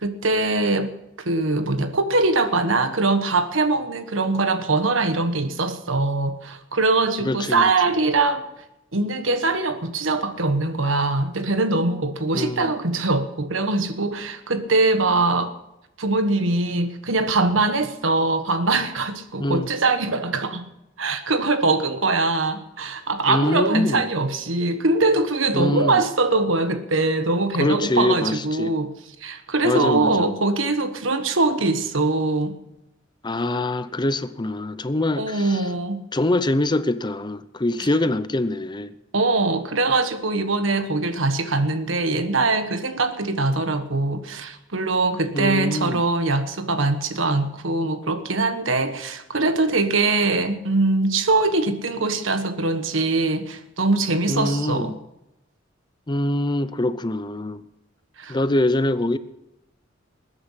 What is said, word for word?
그때 그 뭐냐 코펠이라고 하나 그런 밥 해 먹는 그런 거랑 버너랑 이런 게 있었어. 그래가지고 그렇지, 그렇지. 쌀이랑 있는 게 쌀이랑 고추장밖에 없는 거야. 근데 배는 너무 고프고 식당은 음, 근처에 없고 그래가지고 그때 막 부모님이 그냥 반만 했어. 반만 해가지고 음, 고추장에다가 그걸 먹은 거야. 아, 아무런 반찬이 음, 없이. 근데도 그게 너무 음. 맛있었던 거야, 그때. 너무 배가 그렇지, 맛있지. 고파가지고. 맞아, 그래서 맞아. 거기에서 그런 추억이 있어. 아, 그랬었구나. 정말, 어, 정말 재밌었겠다. 그게 기억에 남겠네. 어, 그래가지고 이번에 거길 다시 갔는데 옛날 그 생각들이 나더라고. 물론 음, 그때처럼 약수가 많지도 않고 뭐 그렇긴 한데 그래도 되게 음, 추억이 깃든 곳이라서 그런지 너무 음, 재밌었어. 음, 그렇구나. 나도 예전에 거기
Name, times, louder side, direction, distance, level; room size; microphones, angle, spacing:
voice 1, 0.0-0.9 1.2-8.4 8.9-15.5 16.0-20.6 21.0-28.9 29.2-32.6 35.2-36.0 39.1-54.9 58.2-58.4, right 3 dB, 90° right, 1.4 m, -22 dB
voice 2, 7.2-7.7 12.3-12.7 19.4-19.7 23.3-24.1 25.5-26.0 27.6-28.7 29.6-30.3 33.2-35.7 36.1-38.9 45.3-46.0 54.3-55.0 56.1-57.6 58.3-59.2, left 1 dB, 25° left, 0.6 m, -24 dB
20.5 x 9.7 x 5.7 m
head